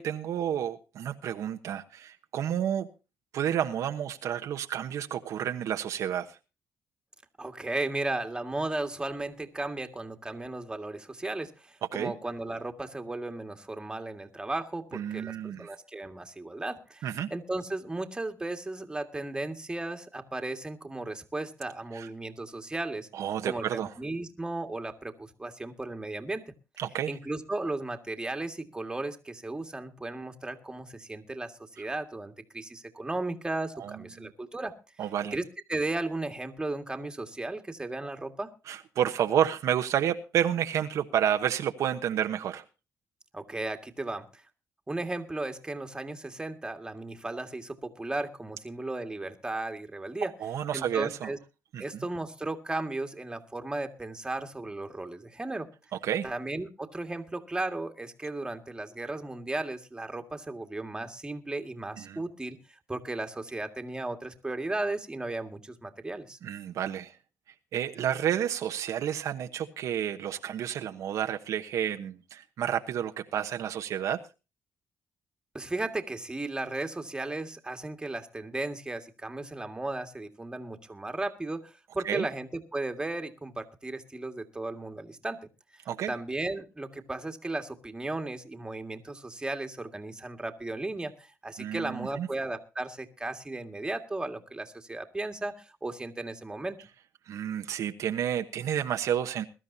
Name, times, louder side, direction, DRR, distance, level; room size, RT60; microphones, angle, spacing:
voice 1, 0.0-2.9 3.3-6.3 11.9-12.1 14.9-15.7 17.0-17.3 21.9-22.1 23.1-23.9 26.8-27.2 31.8-31.9 33.7-34.3 35.0-35.4 38.7-42.6 50.2-51.3 51.7-52.1 56.0-56.3 62.0-62.2 66.4-67.2 67.7-74.2 82.0-82.3 85.9-86.1 91.6-92.3 97.3-99.4, right 9 dB, 75° right, 6 dB, 1.1 m, -30 dB
voice 2, 7.4-23.1 23.4-26.4 27.1-34.7 35.3-35.4 35.7-38.5 43.3-44.4 44.9-50.3 50.7-51.4 51.8-55.7 56.2-62.6 62.9-66.4 75.5-85.4 86.1-96.8, right 2 dB, 15° right, 5 dB, 2.0 m, -35 dB
21.5 x 12.5 x 2.8 m, 0.30 s
cardioid pair, 90°, 6 cm